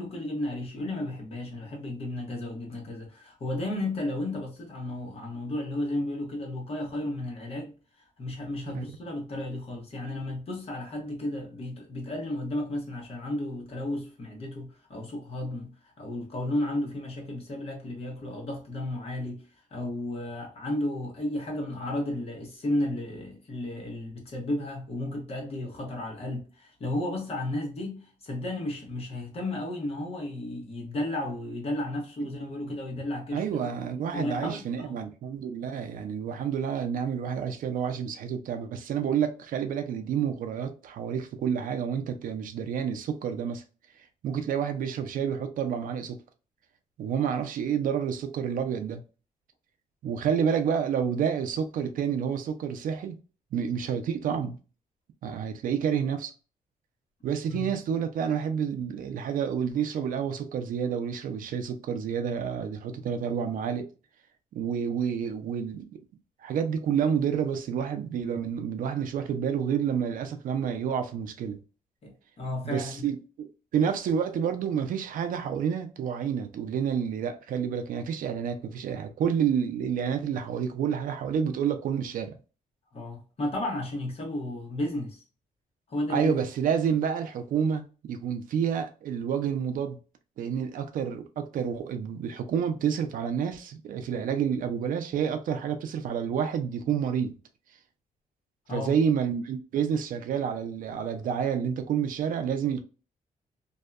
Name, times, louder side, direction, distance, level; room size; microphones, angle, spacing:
voice 1, 0.0-7.7 8.2-19.4 19.7-33.7 34.1-35.0 57.5-57.7 72.0-73.1 82.9-85.2 85.9-86.3 98.7-98.9, left 1 dB, 40° left, 1.0 m, -33 dB
voice 2, 33.3-43.6 44.2-46.2 47.0-49.0 50.0-53.2 53.5-54.6 55.2-56.3 57.2-63.9 64.5-65.9 66.4-71.6 72.6-82.4 86.1-90.0 90.4-97.3 98.7-102.8, right 7 dB, 65° right, 0.4 m, -29 dB
2.7 x 2.2 x 2.3 m
cardioid pair, 150°, 15 cm